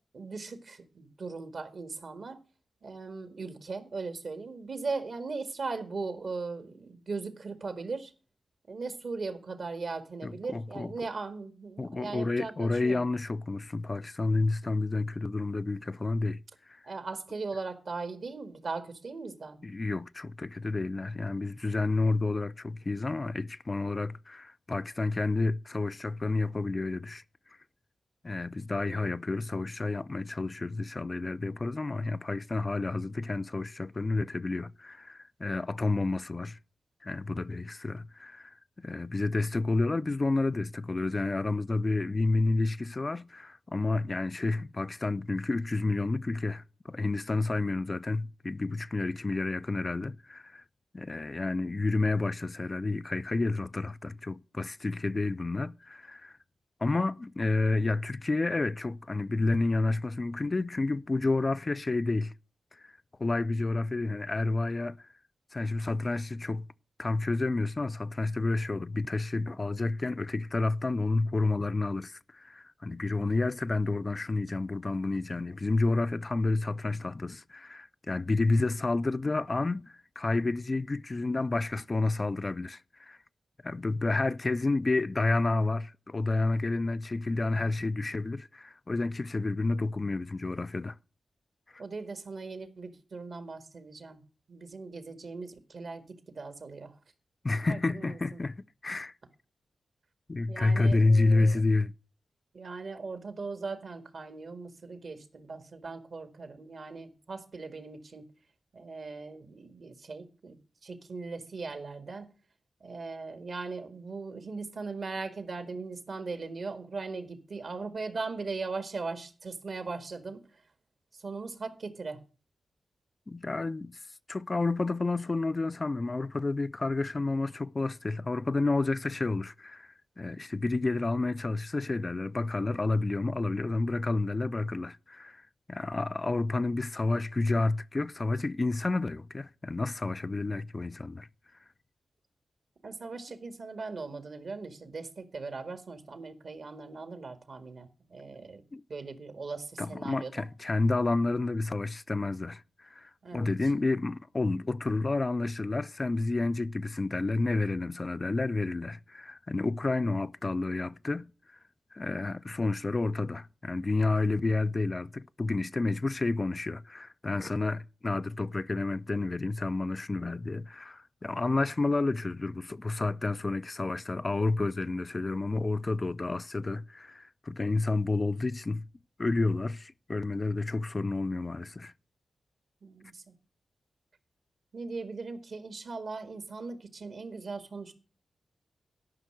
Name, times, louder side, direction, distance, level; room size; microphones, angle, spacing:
voice 1, 0.1-2.4 2.8-8.1 8.7-13.0 16.8-19.6 28.8-29.2 91.8-94.2 94.5-96.9 97.7-98.4 100.5-101.6 102.5-108.3 108.7-110.5 110.8-112.3 112.8-120.4 121.1-122.2 142.8-148.6 148.9-150.5 153.2-153.5 182.8-183.2 184.7-187.9, right 4 dB, 65° right, 1.9 m, -39 dB
voice 2, 10.2-10.9 11.8-16.4 19.6-27.2 28.2-36.6 37.0-50.6 50.9-56.4 56.8-62.3 62.7-62.9 63.2-65.0 65.5-66.7 67.0-83.2 83.6-91.0 91.7-91.8 97.4-99.1 100.3-101.9 123.3-124.0 124.3-135.4 135.7-141.3 148.7-148.8 149.8-161.3 161.9-178.9 179.2-181.9, left 3 dB, 40° left, 0.5 m, -30 dB
12.5 x 5.7 x 7.6 m
cardioid pair, 50°, 0 cm